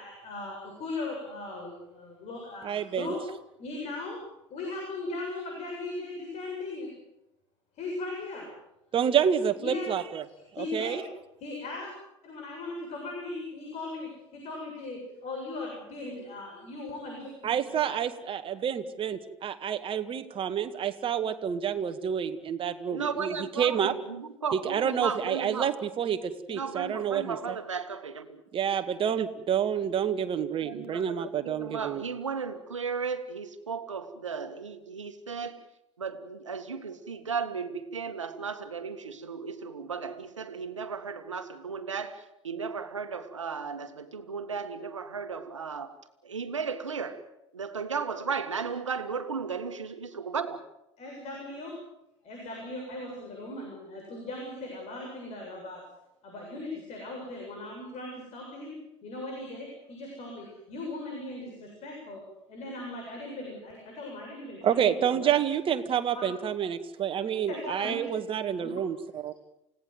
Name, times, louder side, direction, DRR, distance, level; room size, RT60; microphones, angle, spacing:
voice 1, 0.0-3.2 3.6-4.2 4.5-6.9 7.8-8.5 9.6-9.9 10.5-11.0 11.4-11.9 12.2-17.5 17.8-17.9 51.0-51.7 52.2-55.8 56.2-62.2 62.5-65.3 66.1-66.3 67.5-68.1 68.6-68.7, left 2 dB, 45° left, 1 dB, 7.5 m, -38 dB
voice 2, 2.6-3.1 8.9-10.2 10.5-11.0 17.4-23.9 24.5-27.6 28.5-32.0 64.6-69.3, right 8 dB, 35° right, 8 dB, 2.0 m, -28 dB
voice 3, 22.9-25.7 26.5-28.4 30.5-35.6 36.0-45.9 46.2-47.2 47.5-50.6, right 5 dB, 80° right, 9 dB, 1.8 m, -35 dB
29.5 x 17.5 x 7.9 m, 0.89 s
figure-of-eight pair, 70°, 15 cm